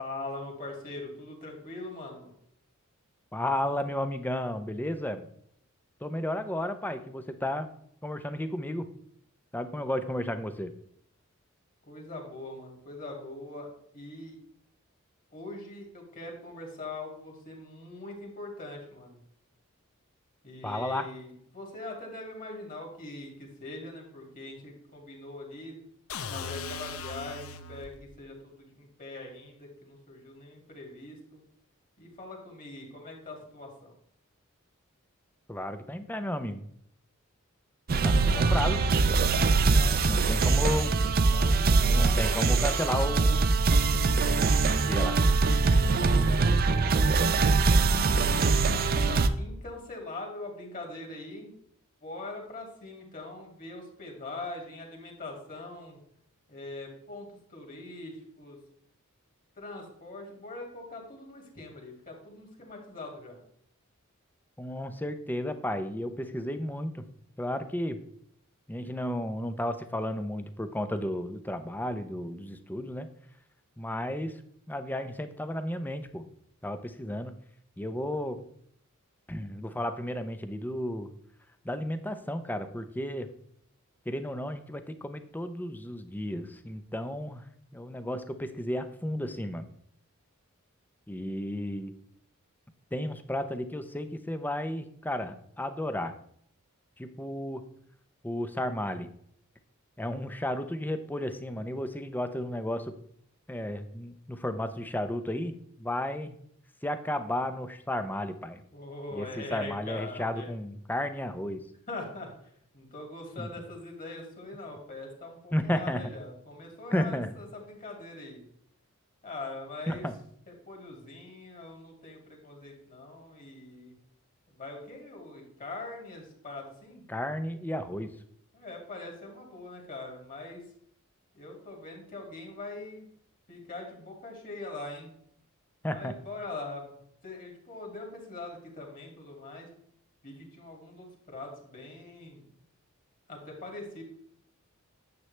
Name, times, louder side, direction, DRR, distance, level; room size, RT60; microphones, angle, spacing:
voice 1, 0.0-2.3 11.9-14.3 15.3-19.2 20.4-25.8 26.3-31.4 32.0-33.9 39.8-40.8 41.3-43.0 45.7-48.2 48.7-51.5 52.0-56.0 56.5-58.6 59.6-63.4 108.7-110.5 111.9-118.5 119.2-120.1 120.7-123.9 124.5-127.0 128.5-130.6 131.3-133.1 133.5-135.1 135.9-136.9 137.2-139.7 140.2-142.5 143.3-144.0, left 2 dB, 40° left, 1 dB, 2.5 m, -42 dB
voice 2, 3.3-5.2 6.0-7.7 8.0-8.9 9.5-10.7 20.6-21.1 35.5-36.7 38.0-38.8 40.0-41.0 41.9-43.6 44.8-45.2 64.6-67.0 67.4-68.0 68.7-73.1 73.8-74.4 74.7-76.3 76.6-77.3 77.8-78.4 79.3-81.1 81.6-83.3 84.1-87.4 87.7-89.7 91.1-91.9 92.9-96.1 97.0-97.6 98.2-99.1 100.0-102.9 103.5-106.4 106.8-108.6 109.1-111.6 113.4-113.5 115.5-116.1 116.9-117.3 119.9-120.1 127.1-128.1 135.8-136.1, left 1 dB, 10° left, 9 dB, 0.6 m, -33 dB
sound 1, 26.1-28.0, left 5 dB, 75° left, 0.7 m, -38 dB
sound 2, 37.9-49.3, right 3 dB, 45° right, 0.5 m, -23 dB
9.5 x 7.4 x 3.3 m, 0.67 s
head